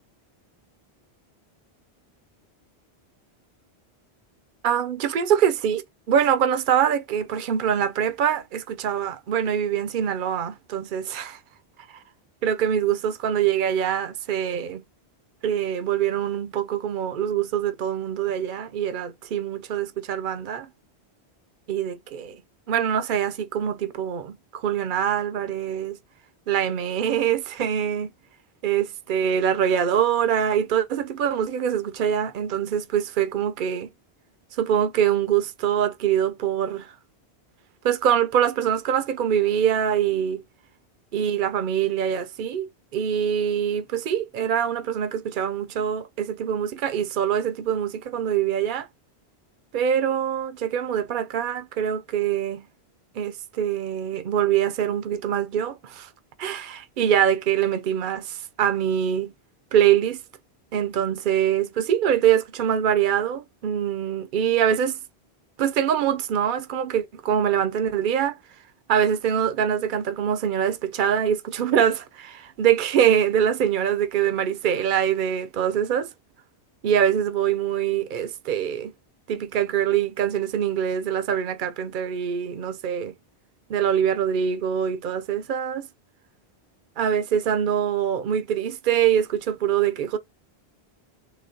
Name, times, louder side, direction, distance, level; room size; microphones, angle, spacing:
voice 1, 4.6-11.4 12.4-14.8 15.4-20.7 21.7-22.4 22.7-26.0 26.5-28.1 28.6-33.9 34.6-36.9 37.8-40.4 41.1-48.9 49.7-52.6 53.2-56.1 56.4-59.3 59.7-60.2 60.7-65.0 65.6-68.4 68.9-76.1 76.8-78.9 79.3-83.1 83.7-85.9 87.0-90.2, right 9 dB, 55° right, 0.7 m, -24 dB
4.0 x 3.4 x 3.7 m
omnidirectional pair, 1.1 m